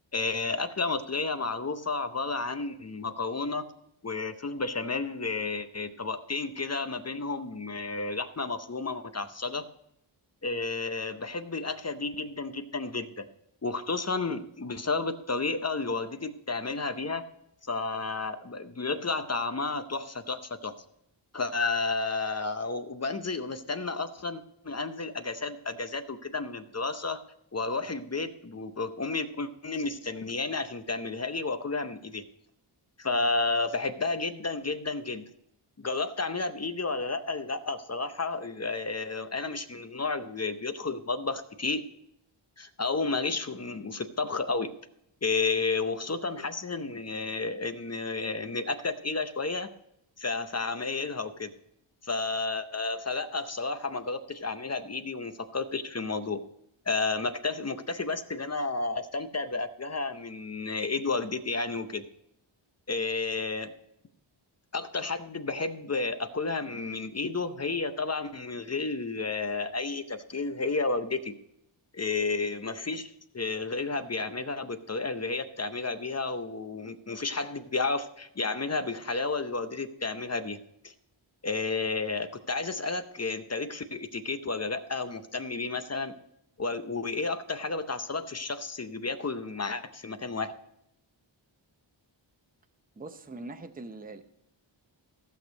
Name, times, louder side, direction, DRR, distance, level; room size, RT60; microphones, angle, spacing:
voice 1, 0.1-3.7 4.0-9.7 10.4-13.2 13.6-17.3 17.6-20.7 21.3-27.2 27.5-32.2 33.0-35.2 35.8-41.8 42.6-44.7 45.2-49.7 50.2-51.5 52.0-56.4 56.9-62.1 62.9-63.7 64.7-71.3 71.9-80.6 80.8-80.9 81.4-86.1 86.6-90.5, left 3 dB, 30° left, 10 dB, 0.7 m, -32 dB
voice 2, 93.0-94.2, right 2 dB, 20° right, 8 dB, 0.6 m, -42 dB
15.0 x 6.4 x 5.1 m, 0.77 s
wide cardioid pair, 100°, 49 cm